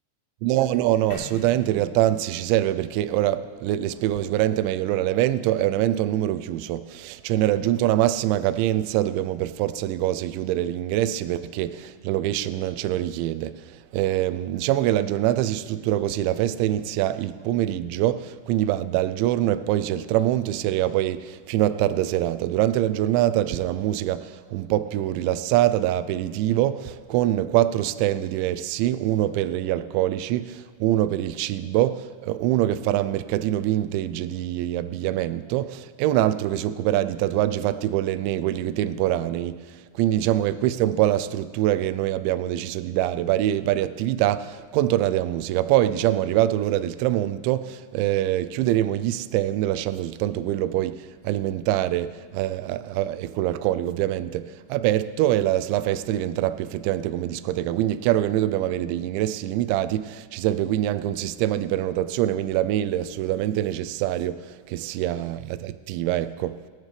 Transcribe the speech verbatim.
No, no, no, assolutamente, in realtà anzi ci serve perché ora le, le spiego sicuramente meglio. Allora, l'evento è un evento a numero chiuso, cioè ne è raggiunta una massima capienza, dobbiamo per forza di cose chiudere gli ingressi perché la location ce lo richiede. Ehm, diciamo che la giornata si struttura così, la festa inizia il pomeriggio, quindi va dal giorno e poi c'è il tramonto e si arriva poi fino a tarda serata. Durante la giornata ci sarà musica un po' più rilassata da aperitivo con quattro stand diversi, uno per gli alcolici, uno per il cibo, eh, uno che farà mercatino vintage di abbigliamento e un altro che si occuperà di tatuaggi fatti con l'Enné, quelli temporanei. Quindi diciamo che questa è un po' la struttura che noi abbiamo deciso di dare, varie, varie attività contornate alla musica. Poi, diciamo, arrivato l'ora del tramonto, eh, chiuderemo gli stand, lasciando soltanto quello poi alimentare eh, a- a- e quello alcolico ovviamente aperto e la, la festa diventerà più effettivamente come discoteca. Quindi è chiaro che noi dobbiamo avere degli ingressi limitati, ci serve quindi anche un sistema di prenotazione, quindi la mail è assolutamente necessario che sia attiva, ecco.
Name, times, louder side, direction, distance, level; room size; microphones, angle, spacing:
voice 1, 0.4-66.6, right 13 dB, 80° right, 2.9 m, -24 dB
sound 1, 1.1-5.1, left 4 dB, 50° left, 2.6 m, -46 dB
30.0 x 13.5 x 3.4 m
omnidirectional pair, 5.4 m